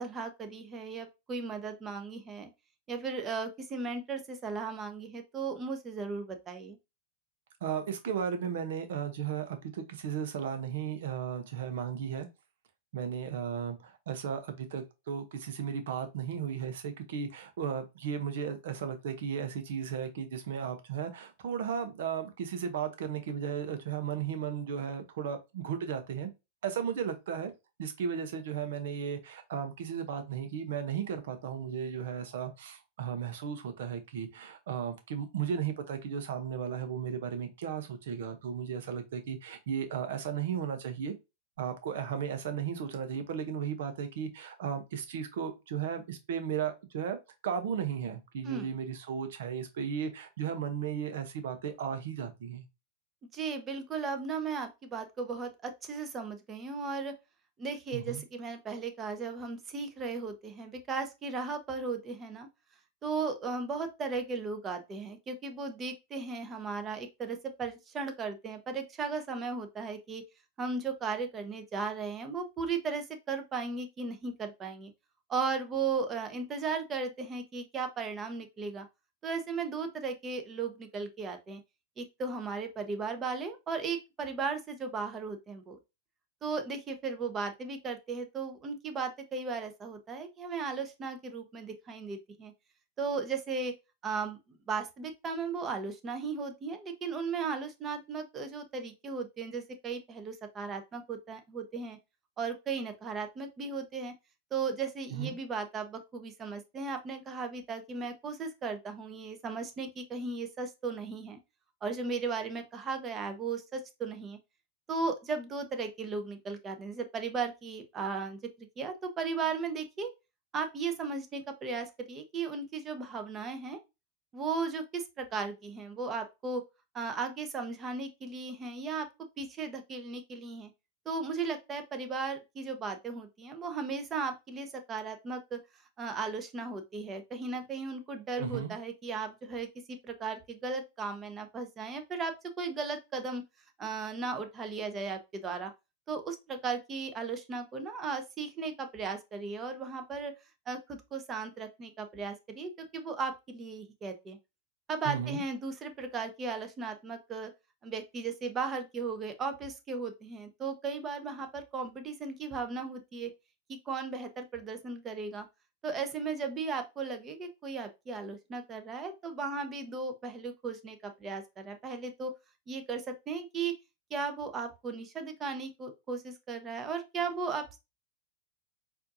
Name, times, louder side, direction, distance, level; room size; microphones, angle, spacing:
voice 1, 0.0-2.5 2.9-6.8 48.4-48.7 53.3-57.1 57.6-62.5 63.0-70.2 70.6-74.9 75.3-78.9 79.2-81.6 82.0-85.8 86.4-92.5 93.0-93.7 94.0-94.4 94.7-102.0 102.4-104.1 104.5-111.4 111.8-114.4 114.9-120.1 120.5-123.8 124.3-126.6 126.9-129.1 129.4-130.7 131.1-135.6 136.0-143.4 143.8-145.7 146.1-150.3 150.7-154.4 154.9-157.5 157.8-163.3 163.7-165.5 165.8-172.3 172.7-173.7 174.1-177.8, right 4 dB, 30° right, 0.8 m, -36 dB
voice 2, 7.6-12.3 12.9-26.3 26.6-27.5 27.8-41.1 41.6-47.2 47.4-52.6 57.9-58.2 105.1-105.3 138.4-138.7 155.1-155.4, right 8 dB, 75° right, 0.8 m, -35 dB
4.3 x 2.6 x 2.6 m
hypercardioid pair, 115°, 0 cm